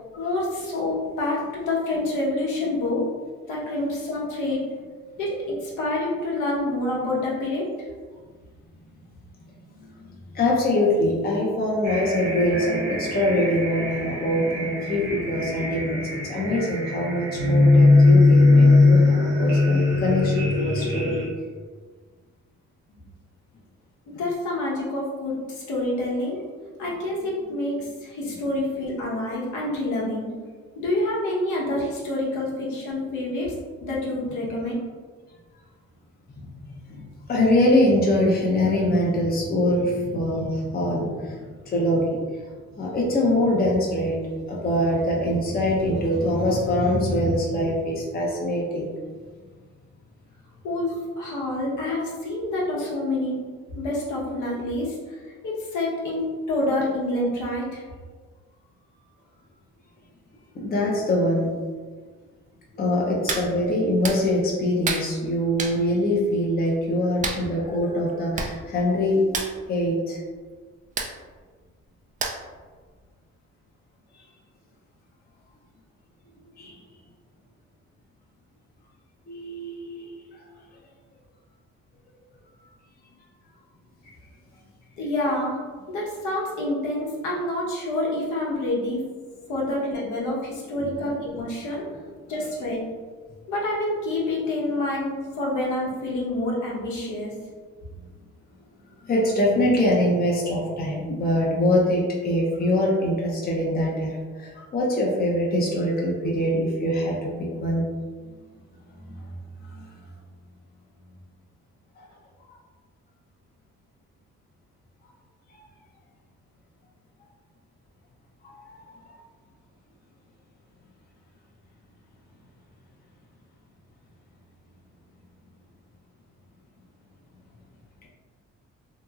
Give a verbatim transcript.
More so, back to the French Revolution book, The Crimson Thread, did it inspire you to learn more about the period? Absolutely. I found myself doing some extra reading online about the key figures and events. It's amazing how much more depth you gain when you have a personal connection to a story. That's the magic of good storytelling. I guess it makes history feel alive and relevant. Do you have any other historical fiction favorites that you would recommend? I really enjoyed Hilary Mantel's Wolf uh, Hall trilogy. Uh, it's a more dense read, but the insight into Thomas Cromwell's life is fascinating. Wolf Hall, I have seen that on so many best of lists. It's set in Tudor England, right? That's the one. Uh, it's a very immersive experience. You really feel like you are in the court of the Henry the eighth. Yeah, that sounds intense. I'm not sure if I'm ready for that level of historical immersion just yet, but I will keep it in mind for when I'm feeling more ambitious. It's definitely an invest of time, but worth it if you are interested in that era. What's your favorite historical period if you had to pick one?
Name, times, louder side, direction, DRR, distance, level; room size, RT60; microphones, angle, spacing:
voice 1, 0.2-3.0 3.5-4.7 5.2-7.7 24.1-26.4 26.8-30.3 30.8-33.5 33.8-34.7 50.6-53.4 53.7-57.8 84.0-84.1 85.0-85.6 85.8-89.0 89.5-91.8 92.3-92.8 93.5-97.3, left 1 dB, 75° left, -5 dB, 1.0 m, -27 dB
voice 2, 9.8-21.2 36.3-36.5 36.9-37.0 37.3-41.4 41.6-42.2 42.7-48.9 60.5-61.5 62.8-69.2 69.7-70.2 74.1-74.2 76.6-76.8 79.3-80.4 82.6-82.7 90.7-91.0 99.0-107.8 109.0-109.3 109.7-109.9 112.0-112.1 115.5-115.6 118.4-119.2, left 1 dB, 30° left, -3 dB, 0.6 m, -24 dB
sound 1, 11.8-21.3, left 3 dB, 80° right, 0.9 m, -20 dB
Hands, 63.3-63.5 64.0-64.2 64.8-65.1 65.6-65.8 67.2-67.4 68.1-68.2 68.4-68.5 68.8-69.0 69.3-69.5 71.0-71.1 72.2-72.5 73.0-73.1, right 4 dB, 25° right, 0.3 m, -28 dB
2.8 x 2.7 x 2.3 m, 1.5 s
cardioid pair, 90°, 30 cm